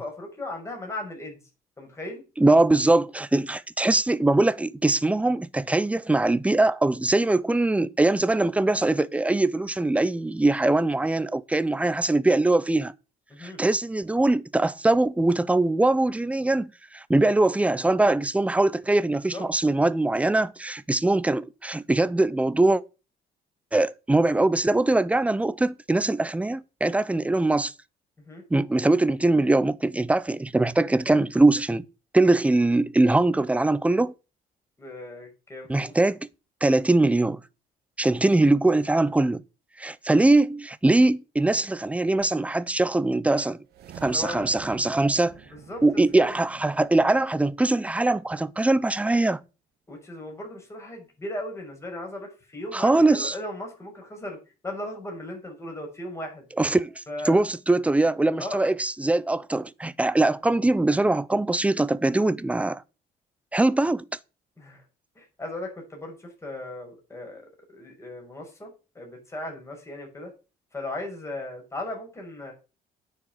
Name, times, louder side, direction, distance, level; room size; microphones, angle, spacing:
voice 1, 0.0-1.4 1.8-2.2 13.3-13.6 19.3-19.4 28.2-28.4 34.8-35.9 44.0-44.5 45.5-46.4 49.9-54.4 54.6-56.4 57.1-57.4 58.4-58.6 64.6-64.8 65.1-70.3 70.7-72.5, left 1 dB, 15° left, 6.1 m, -37 dB
voice 2, 2.4-12.9 13.4-22.8 23.7-27.7 28.5-31.8 32.1-34.1 35.7-36.3 36.6-37.4 38.0-39.4 39.8-43.6 44.0-45.4 45.8-49.4 52.7-53.3 56.6-62.8 63.5-64.0, right 2 dB, 10° right, 0.7 m, -22 dB
sound 1, 43.6-48.0, right 9 dB, 70° right, 1.9 m, -48 dB
9.6 x 6.7 x 7.8 m
cardioid pair, 110°, 17 cm